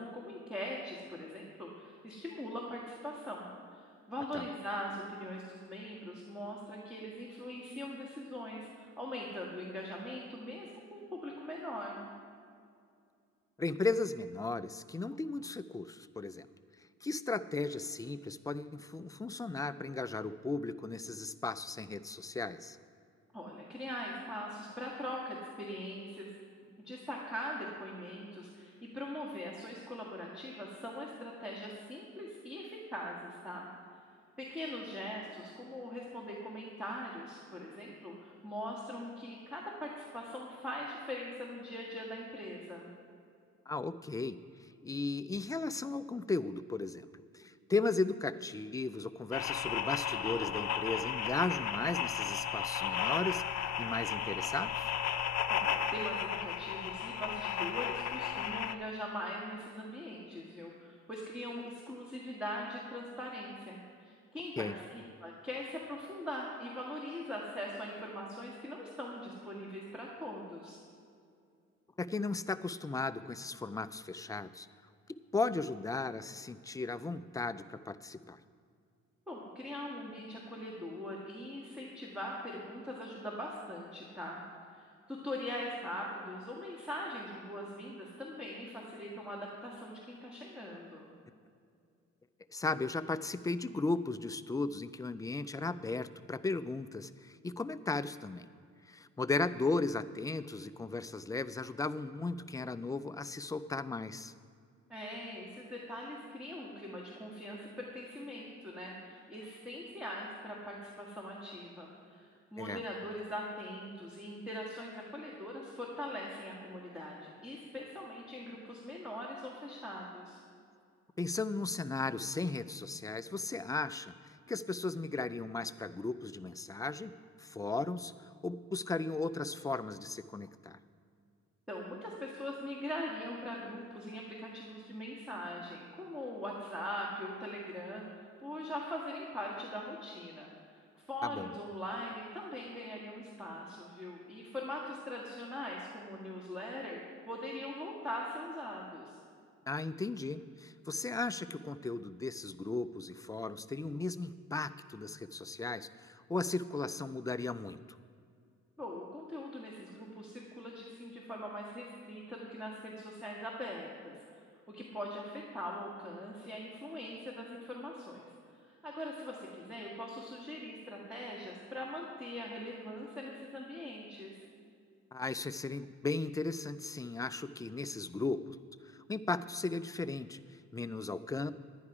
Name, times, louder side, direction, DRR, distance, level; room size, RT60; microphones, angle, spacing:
voice 1, 0.0-12.0 23.3-26.3 26.8-33.7 34.4-42.9 55.5-70.8 79.3-84.4 84.8-91.1 104.9-120.4 131.7-138.0 138.4-147.0 147.3-149.2 158.8-168.3 168.6-174.4, left 1 dB, 5° right, -3 dB, 1.6 m, -42 dB
voice 2, 13.6-16.5 17.0-22.8 43.7-47.1 47.3-53.4 53.8-54.9 64.6-64.7 72.0-74.7 75.3-78.4 92.5-98.5 98.8-104.3 112.6-112.8 121.2-127.1 127.4-130.8 141.2-141.5 149.7-158.0 175.1-178.6 178.8-181.5, left 3 dB, 10° left, 13 dB, 0.3 m, -36 dB
sound 1, 49.3-58.8, left 9 dB, 60° left, 0.6 m, -34 dB
11.0 x 10.0 x 4.9 m, 2.3 s
cardioid pair, 90°, 30 cm